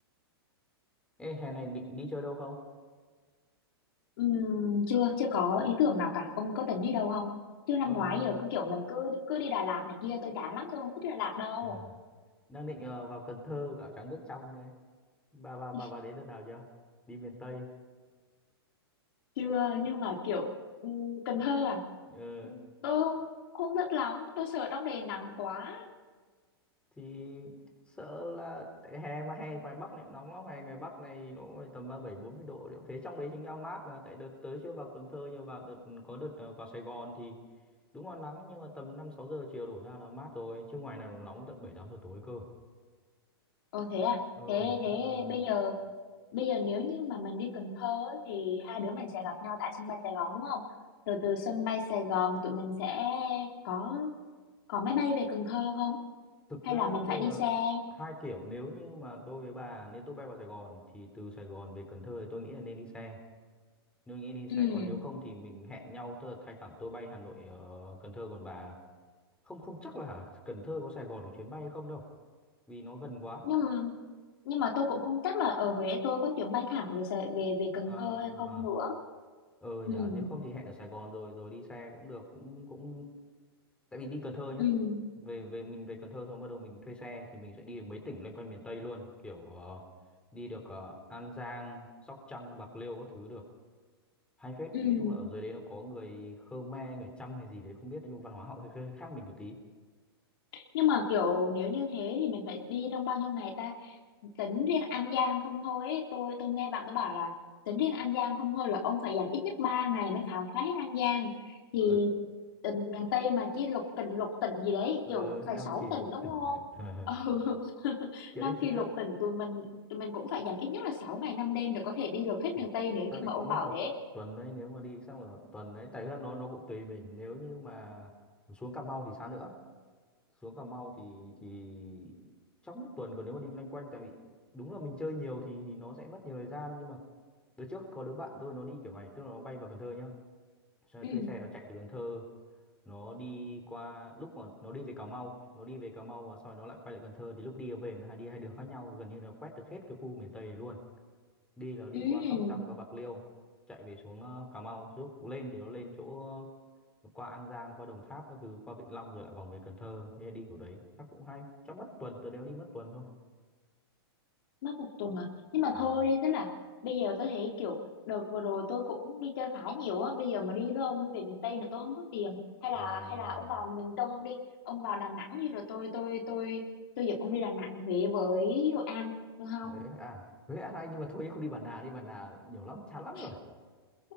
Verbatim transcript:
Ê, hè này định đi chơi đâu không? Ừm, chưa chưa có ý tưởng nào cả. Ông có tính đi đâu không? Chứ năm ngoái giờ cứ Ờ, kiểu mình cứ cứ đi Đà Lạt này kia, tôi chán lắm, tôi không thích đi Đà Lạt đâu. à, đang định ờ, vào Cần Thơ gạo trắng nước trong đây. Bà bà bà bà đến lần nào chưa? Đi miền Tây. Chưa, nhưng mà kiểu ừm, Cần Thơ à? Ờ, Tôi không không thích lắm, tôi sợ trong này nắng quá. thì sợ là tại hè mà hè ngoài Bắc này nóng lắm, hè ngoài Bắc này nó phải tầm ba bảy bốn mươi độ. Thế trong đấy chính là mát mà. Tại đợt tới chưa vào Cần Thơ nhưng vào đợt có đợt ờ, vào Sài Gòn thì đúng là nắng, nhưng mà tầm năm sáu giờ chiều đổ ra là mát rồi, chứ ngoài này nó nóng tận bảy tám giờ tối cơ. Ồ thế à? Thế Ờ, thế ờ. bây giờ bây giờ nếu như mà mình đi Cần Thơ á, thì hai đứa mình sẽ gặp nhau tại sân bay Sài Gòn đúng không? Rồi từ sân bay Sài Gòn tụi mình sẽ có có máy bay về Cần Thơ không? Thực Hay là ra mình phải đi xe? ờ, hai kiểu, nếu như mà tôi với bà nếu tôi bay vào Sài Gòn thì từ Sài Gòn về Cần Thơ thì tôi nghĩ là nên đi xe, nếu nghĩ đi xe, còn nếu Ừ. không thì mình hẹn nhau, tức là thay thẳng tôi bay Hà Nội ờ, Cần Thơ, còn bà không không chắc là Cần Thơ có Sài Gòn có chuyến bay hay không đâu, vì nó gần quá. nhưng mà nhưng mà tôi cũng không chắc là ở Huế tôi có chuyến bay thẳng về Sài- về về Cần Thơ hay không À, nữa. ờ Ừ. nhờ, nếu không thì hẹn ở Sài Gòn rồi rồi đi xe cũng được, cũng cũng tại vì đi Cần Thơ nhá, Ừ. về về mình về Cần Thơ xong bắt đầu mình thuê xe thì mình sẽ đi được mấy tỉnh loanh quanh miền Tây luôn, kiểu ờ, đi được ờ, An Giang, Sóc Trăng, Bạc Liêu các thứ được, hay phết. Nói chung là ở Ừ. dưới đấy nó có người Khmer, người Chăm hay gì đấy không biết, nhưng mà văn hóa họ hơi hơi khác mình một tí. Nhưng mà kiểu nếu như thế thì mình phải đi trong bao nhiêu ngày ta? Tính riêng An Giang không thôi ấy. tôi tôi nghe bạn tôi bảo là tính riêng An Giang không thôi là ông phải dành ít nhất ba ngày mới khám phá hết An Giang. ờ, Thì tỉnh miền Tây mà chỉ lục tỉnh lục tỉnh gì đấy kiểu ờ, phải Nam sáu Kỳ tỉnh lục đúng tỉnh. không? Ờ, Ừ. kiểu Nam Kỳ lục tỉnh tụi mình tụi mình cũng phải dành ít nhất là sáu ngày năm đêm để có thể đi được hết miền Tây nếu như xác mà định ông ít nhất bảo là thế. tuần đấy, nếu mà đi chắc là tuần đấy, tại ra nó nó cũng tùy mình, nếu như mà xuống Cà Mau thì sao nữa, xuống Cà Mau thì thì chắc mất tuần, còn nếu mà đi loanh quanh, tại vì đúng là mình chơi nhiều thì thì nó sẽ mất nhiều thời gian, nhưng mà đợt trước có đứa bạn tôi nó đi kiểu này, tức là nó bay vào Cần Thơ nhá, xong rồi thuê Ừ. xe nó chạy từ Cần Thơ, nó đi qua, lúc mà nó đi về Cà Mau nó đi về Cà Mau và sau đó nó lại quay lại Cần Thơ, thì lúc đi và về nó đi hai đường khác nhau, gần như nó quét được hết cái khu miền Tây luôn. Đi là đi qua Sóc Trăng, Ừ. qua Bạc Liêu, chạy về xuống ờ, Cà Mau, lúc lên thì nó lên chỗ ờ, qua An Giang, qua Đồng Tháp các thứ, qua Vĩnh Long rồi lại vòng về Cần Thơ, thế đi kiểu đấy chắc cũng hay, chắc mất tuần, tôi nếu đi mất tuần thôi. Mất một tuần à? Nhưng mà Ừ. thôi đi, tức là bây giờ tôi thấy kiểu đợt vừa rồi tôi cũng đi chơi khá nhiều á, bây giờ mà đi với ông về miền Tây nữa tôi không có tiền. Hay là hay là ông Ờ, vào miền Đông đi, ông vào Đà Nẵng đi rồi tôi tôi tôi tôi dẫn ông đi Đà Nẵng, Huế với Hội An được không? Huế à, Huế à hay, nhưng mà thôi nhé, không đi Bản Đà, đi Bản Đà nhiều lắm, chán lắm rồi.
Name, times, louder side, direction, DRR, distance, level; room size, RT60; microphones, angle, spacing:
voice 1, 1.2-2.6 7.8-8.5 11.6-11.9 12.5-14.7 15.3-16.7 17.1-17.7 22.1-22.6 27.0-27.6 27.9-37.4 37.9-42.5 44.4-45.4 56.5-57.4 58.0-63.2 64.1-68.8 69.4-72.0 72.7-73.4 77.9-78.7 79.6-83.1 83.9-84.7 85.2-89.8 90.3-93.4 94.4-99.6 111.8-112.0 115.1-117.1 118.3-118.9 122.6-122.7 123.1-123.7 124.1-128.1 128.5-129.5 130.4-132.3 132.6-134.2 134.5-137.0 137.6-140.1 140.9-142.3 142.9-150.8 151.6-153.2 153.7-156.5 157.1-163.1 165.8-165.9 172.7-173.6 179.6-183.4, left 1 dB, 10° left, 2 dB, 4.2 m, -42 dB
voice 2, 4.2-7.3 7.7-11.8 15.7-15.9 19.4-20.5 20.8-21.8 22.4-23.3 23.5-25.9 43.7-45.8 46.3-50.6 51.1-54.1 54.7-56.0 56.7-57.8 64.5-65.0 73.4-74.0 74.5-79.0 79.9-80.3 84.6-85.0 94.7-95.2 100.5-104.0 104.4-107.3 107.7-112.2 112.6-116.6 117.1-123.9 141.0-141.3 151.9-152.6 164.6-166.5 166.8-167.8 168.1-174.4 174.7-176.6 177.0-179.1 179.4-179.7 183.2-183.3, left 6 dB, 60° left, 1 dB, 3.5 m, -32 dB
28.5 x 22.0 x 4.3 m, 1.4 s
hypercardioid pair, 130°, 13 cm